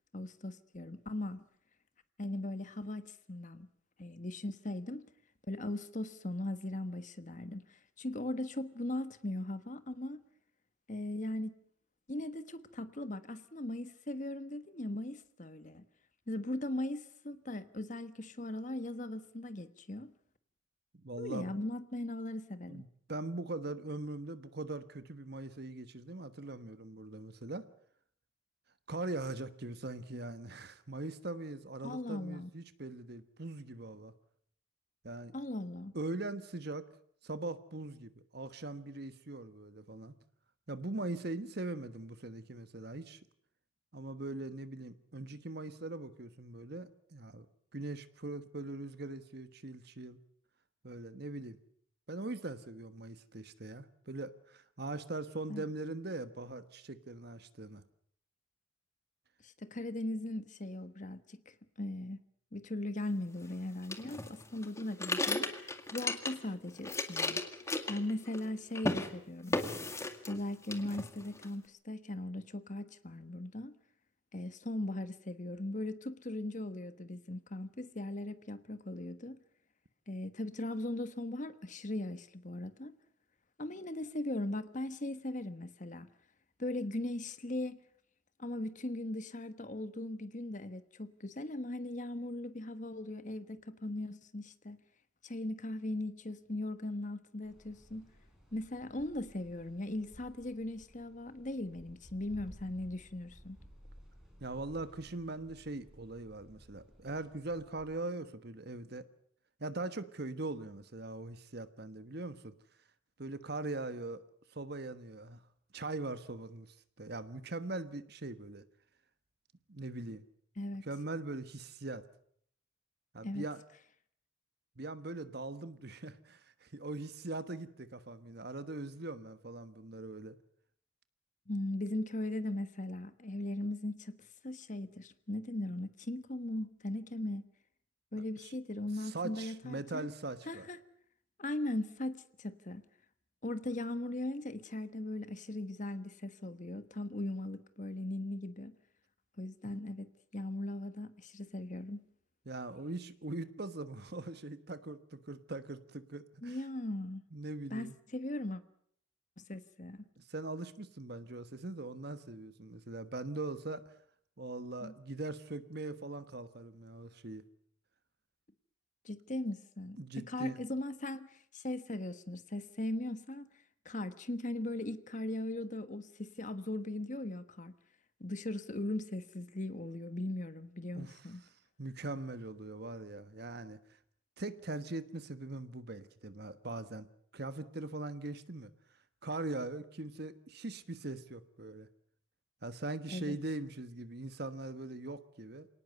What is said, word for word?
Ağustos diyorum ama hani böyle hava açısından e, düşünseydim böyle Ağustos sonu, Haziran başı derdim. Çünkü orada çok bunaltmıyor hava ama e, yani yine de çok tatlı bak. Aslında Mayıs'ı seviyorum dedin ya, Mayıs da öyle. Mesela burada Mayıs'ı da özellikle şu aralar yaz havasında geçiyor. Öyle Vallahi ya, bunaltmayan havaları severim. ben bu kadar ömrümde bu kadar kötü bir Mayıs ayı geçirdiğimi hatırlamıyorum burada mesela. Kar yağacak gibi sanki yani. Mayıs'ta mıyız, Allah Aralık'ta mıyız Allah. hiç belli değil. Buz gibi hava. Yani Allah Allah. öğlen sıcak, sabah buz gibi. Akşam bir esiyor böyle falan. Ya bu Mayıs ayını sevemedim bu seneki mesela hiç. Ama böyle ne bileyim önceki Mayıslara bakıyorsun böyle. Ya güneş pırılt böyle rüzgar esiyor chill chill. Böyle ne bileyim. Ben o yüzden seviyorum Mayıs'ı da işte ya. Böyle ağaçlar son Evet. demlerinde ya bahar çiçeklerini açtığını. İşte Karadeniz'in şeyi o birazcık e, bir türlü gelmedi oraya herhalde. Ya. Aslında burada da benziyor. Bu hafta sadece ısınıyor. Ben mesela şey de seviyorum. Özellikle üniversitede kampüsteyken orada çok ağaç var burada. E, sonbaharı seviyorum. Böyle turuncu oluyordu bizim kampüs. Yerler hep yaprak oluyordu. E, tabii Trabzon'da sonbahar aşırı yağışlı bu arada. Ama yine de seviyorum. Bak ben şeyi severim mesela. Böyle güneşli ama bütün gün dışarıda olduğum bir gün de evet çok güzel ama hani yağmurlu bir hava oluyor. Evde kapanıyorsun işte. Çayını kahveni içiyorsun. Yorganın altında yatıyorsun. Mesela onu da seviyorum ya. İl sadece güneşli hava değil benim için. Bilmiyorum sen ne düşünürsün? Ya vallahi kışın bende şey olayı var mesela. Eğer güzel kar yağıyorsa böyle evde ya daha çok köyde oluyor mesela o hissiyat bende biliyor musun? Böyle kar yağıyor, soba yanıyor. Çay var sobanın üstünde. Ya mükemmel bir şey böyle. Ne bileyim. Evet. Mükemmel böyle hissiyat. Ya bir Evet. an, bir an böyle daldım dünya. O hissiyata gitti kafam yine. Arada özlüyorum ben falan bunları öyle. Hmm, Bizim köyde de mesela evlerimizin çatısı şeydir. Ne denir ona? Çinko mu? Teneke mi? Böyle bir şeydir. Onun altında Saç, metal yatarken saç var. aynen saç çatı. Orada yağmur yağınca içeride böyle aşırı güzel bir ses oluyor. Tam uyumalık böyle ninni gibi. O yüzden evet yağmurlu havada aşırı seviyorum. Ya o hiç uyutmaz ama o şey takır tukur takır tukur Ya ne ben bileyim. seviyorum o sesi. Sen alışmışsın bence o sese de ondan seviyorsun mesela. Bende olsa valla gider sökmeye falan kalkarım ya o şeyi. Ciddi misin? E, Ciddi. kar, o zaman sen şey seviyorsundur. Ses sevmiyorsan kar. Çünkü hani böyle ilk kar yağıyor da o sesi absorbe ediyor ya kar. Dışarısı ölüm sessizliği oluyor. Bilmiyorum, biliyor musun? Mükemmel oluyor var ya yani tek tercih etme sebebim bu belki de ba- bazen kıyafetleri falan geçti mi kar yağıyor kimse hiçbir ses yok böyle ya sanki Evet. şeydeymişiz gibi insanlar böyle yok gibi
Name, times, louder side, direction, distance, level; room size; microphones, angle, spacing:
voice 1, 0.1-1.4 2.2-3.7 4.0-5.1 5.5-10.2 10.9-11.6 12.1-15.8 16.3-20.1 21.2-22.8 31.8-32.5 35.3-35.9 55.5-55.6 59.4-62.2 62.5-67.4 67.9-69.6 70.2-73.8 74.3-79.4 80.1-82.9 83.6-86.1 86.6-87.8 88.4-94.8 95.2-98.1 98.5-103.6 120.6-120.8 123.2-123.5 131.5-137.5 138.1-140.1 140.5-140.8 141.4-142.8 143.4-148.7 149.4-152.0 156.4-157.2 157.7-158.6 159.4-160.1 164.8-164.9 169.0-173.5 173.8-177.7 178.2-181.4 193.1-193.4, left 1 dB, 40° left, 1.3 m, -39 dB
voice 2, 20.9-21.5 22.7-27.7 28.9-34.1 35.0-35.3 35.9-36.9 37.2-40.1 40.7-43.2 43.9-47.5 47.7-50.2 50.8-51.6 52.1-57.8 104.4-109.0 109.6-112.5 113.2-114.2 114.5-115.4 115.7-118.6 119.7-120.2 120.9-122.0 123.1-123.6 124.8-130.4 138.4-138.5 139.0-140.7 152.5-156.6 157.3-158.0 160.2-163.9 164.4-167.4 170.0-170.6 180.9-181.2 181.8-183.8 184.4-187.1 187.3-188.7 189.2-191.9 192.6-195.7, right 2 dB, 50° right, 1.3 m, -41 dB
sound 1, 63.9-66.5 66.8-68.5 68.7-69.1 69.5-70.4 70.7-71.5, left 2 dB, 15° left, 1.9 m, -35 dB
sound 2, 97.4-107.9, equal, ahead, 6.8 m, -58 dB
27.5 x 18.5 x 8.0 m
head